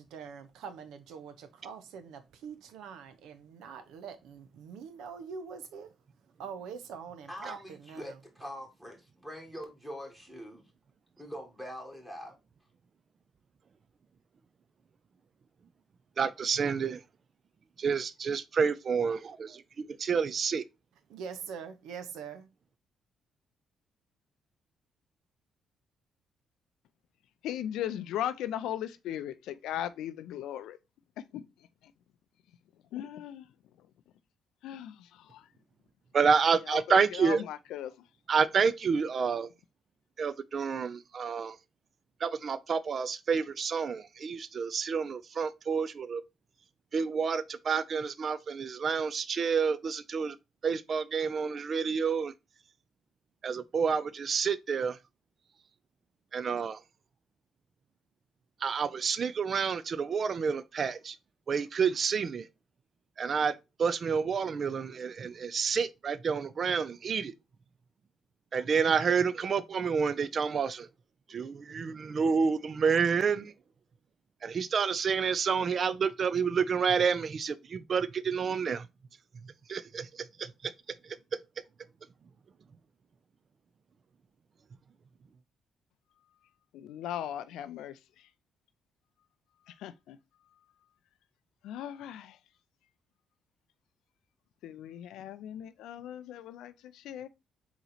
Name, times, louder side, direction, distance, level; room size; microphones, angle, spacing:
voice 1, 0.0-5.9 6.4-8.2 21.1-22.5, right 6 dB, 85° right, 0.7 m, -44 dB
voice 2, 7.3-10.7 11.2-12.3, equal, 5° right, 1.5 m, -43 dB
voice 3, 16.2-17.0 17.8-20.6 36.1-37.4 38.3-39.5 40.2-41.6 42.2-46.2 46.9-50.4 50.6-52.3 53.4-55.0 56.3-56.8 58.6-61.2 61.5-62.5 63.2-67.3 68.5-70.9 71.3-73.5 74.4-78.9 79.7-80.7 81.0-81.2, right 6 dB, 50° right, 0.4 m, -29 dB
voice 4, 27.4-30.8 31.2-31.4 32.9-33.5 34.6-35.4 36.7-37.9 86.7-88.0 89.7-90.2 91.6-92.4 94.6-97.3, left 11 dB, 85° left, 0.3 m, -38 dB
3.9 x 3.0 x 4.0 m
cardioid pair, 90°, 0 cm